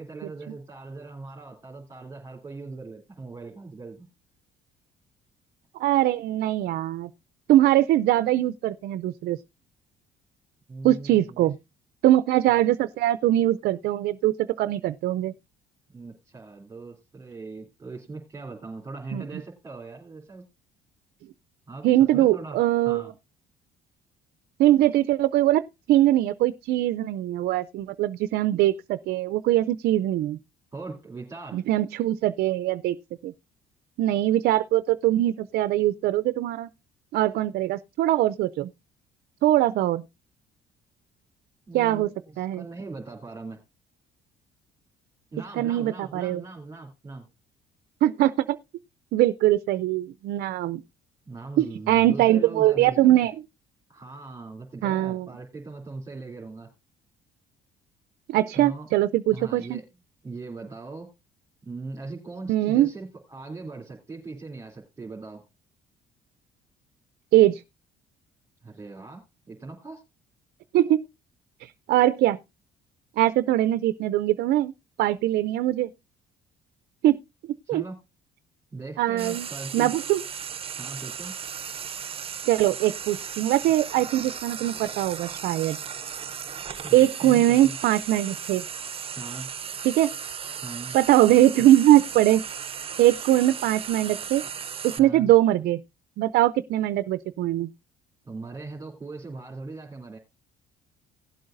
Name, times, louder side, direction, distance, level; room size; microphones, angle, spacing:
voice 1, 0.0-4.1 10.7-11.5 12.5-12.6 15.9-20.4 21.7-22.6 22.8-23.1 30.7-31.6 41.7-43.6 45.3-47.3 51.3-53.3 53.9-56.7 58.5-58.9 59.3-59.8 60.2-61.1 61.6-65.4 68.6-70.0 77.6-78.0 78.7-79.9 80.8-81.4 86.8-87.7 89.1-89.5 90.6-91.0 95.0-95.3 98.2-100.2, right 3 dB, 15° right, 2.9 m, -39 dB
voice 2, 5.8-7.1 7.5-9.4 10.8-11.6 12.0-15.3 19.1-19.2 21.8-23.0 24.6-25.6 25.9-30.4 31.5-33.0 33.2-33.3 34.0-36.7 37.1-38.7 39.4-40.0 41.7-42.1 42.4-42.6 45.6-46.4 48.0-48.6 49.1-50.8 51.6-53.3 54.8-55.3 58.3-59.8 62.5-62.9 67.3-67.6 70.7-71.0 71.6-72.4 73.2-74.7 75.0-75.9 77.0-77.2 77.7-77.8 79.0-79.5 79.7-80.2 82.5-85.8 86.9-88.6 89.8-90.1 90.9-92.4 93.0-94.4 94.8-95.8 96.2-97.7, right 14 dB, 70° right, 0.5 m, -22 dB
Frying (food), 79.2-95.0, right 7 dB, 35° right, 0.7 m, -36 dB
17.5 x 7.9 x 2.5 m
cardioid pair, 110°, 17 cm